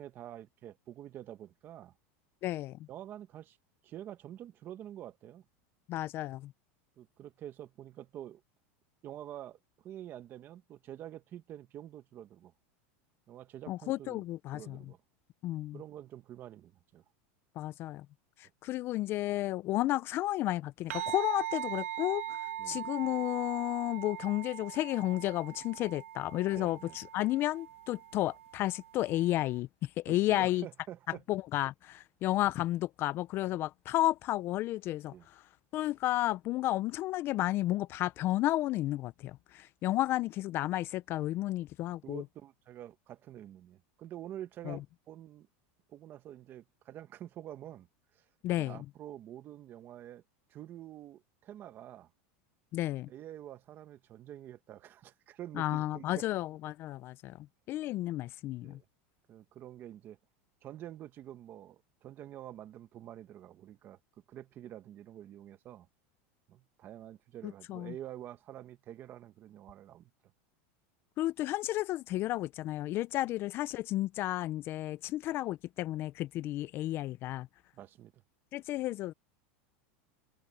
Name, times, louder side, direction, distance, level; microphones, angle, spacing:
voice 1, 0.0-1.9 2.9-3.6 3.8-5.4 7.0-8.4 9.0-9.6 9.8-12.5 13.3-14.2 14.5-15.0 15.7-17.0 22.6-22.8 26.5-27.0 30.1-31.2 35.1-35.3 39.9-40.0 42.0-45.5 45.9-47.9 48.6-50.2 50.5-52.1 53.1-56.3 58.6-58.8 59.3-60.2 60.6-64.0 64.3-65.9 66.5-70.1 77.7-78.1, right 12 dB, 30° right, 1.3 m, -47 dB
voice 2, 2.4-2.8 5.9-6.5 13.7-14.8 15.4-15.8 17.6-18.1 18.4-22.4 22.7-30.7 31.3-35.1 35.7-42.2 44.7-44.8 48.4-48.8 52.7-53.1 55.6-58.8 67.4-67.9 71.2-77.5 78.5-79.1, left 15 dB, 35° left, 0.3 m, -32 dB
sound 1, 20.9-29.6, right 12 dB, 85° right, 0.9 m, -41 dB
supercardioid pair, 155°, 7 cm